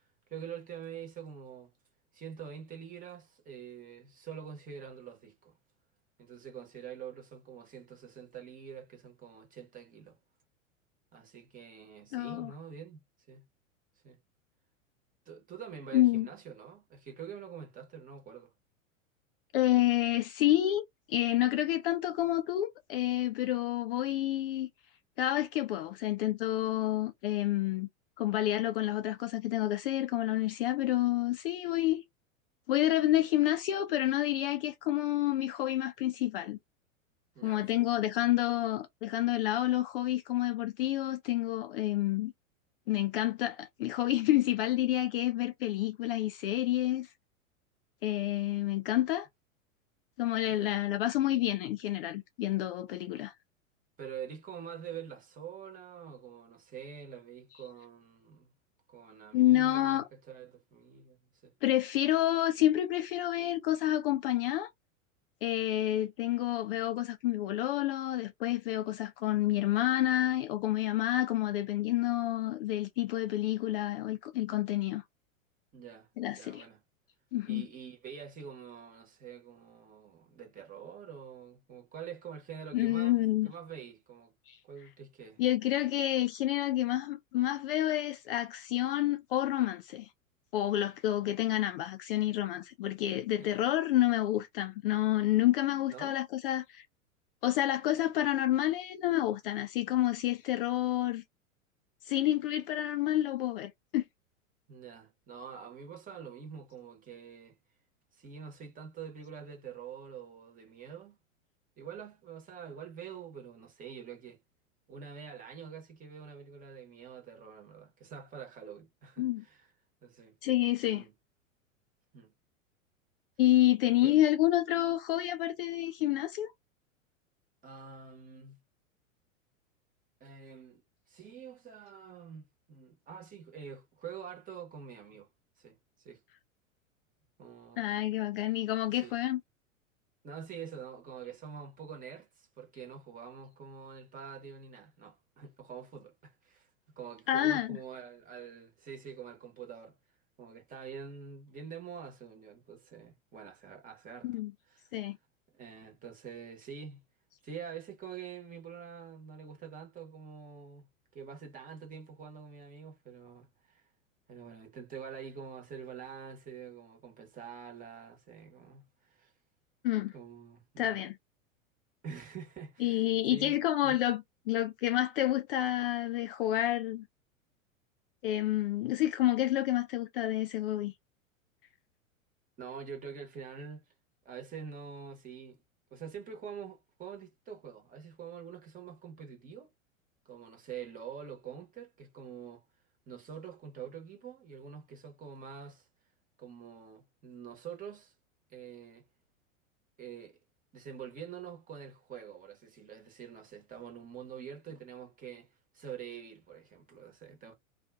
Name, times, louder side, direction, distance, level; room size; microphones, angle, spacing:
voice 1, 0.3-1.7 2.1-5.5 6.2-10.2 11.1-13.0 13.3-13.4 14.0-14.2 15.3-18.5 37.3-37.9 50.5-50.8 54.0-58.5 58.9-61.5 75.7-76.8 77.4-84.3 84.6-85.4 93.4-93.6 95.9-96.2 104.7-107.6 108.1-111.2 111.8-114.4 114.9-119.7 120.0-120.4 120.9-121.1 122.1-122.3 123.8-124.2 127.6-128.6 130.2-130.8 131.1-135.3 135.6-136.2 137.4-138.0 139.0-139.2 140.2-146.7 147.0-150.0 150.4-154.9 155.5-157.0 157.4-160.9 161.1-163.8 164.3-169.3 170.1-170.9 172.0-174.0 182.6-183.8 184.2-185.6 185.9-189.7 190.2-192.6 193.1-195.9 196.4-198.1 198.5-199.0 200.0-200.4 200.7-205.5 205.7-207.5, right 7 dB, 20° right, 1.0 m, -46 dB
voice 2, 12.1-12.5 15.9-16.3 19.5-24.7 25.2-27.9 28.2-32.0 32.7-36.6 37.4-42.3 42.9-47.1 48.0-49.3 50.2-53.3 59.3-60.1 61.6-64.7 65.4-75.0 76.2-76.7 77.3-77.6 82.7-83.5 84.5-84.6 85.4-90.1 90.5-96.8 97.4-101.2 102.1-104.0 119.2-119.4 120.4-121.0 123.4-126.5 137.8-139.4 147.3-147.8 154.2-154.5 154.9-155.2 169.8-170.1 170.8-171.2 172.8-177.0 178.2-180.9, left 14 dB, 45° left, 0.4 m, -29 dB
2.5 x 2.4 x 2.2 m
figure-of-eight pair, 100°, 41 cm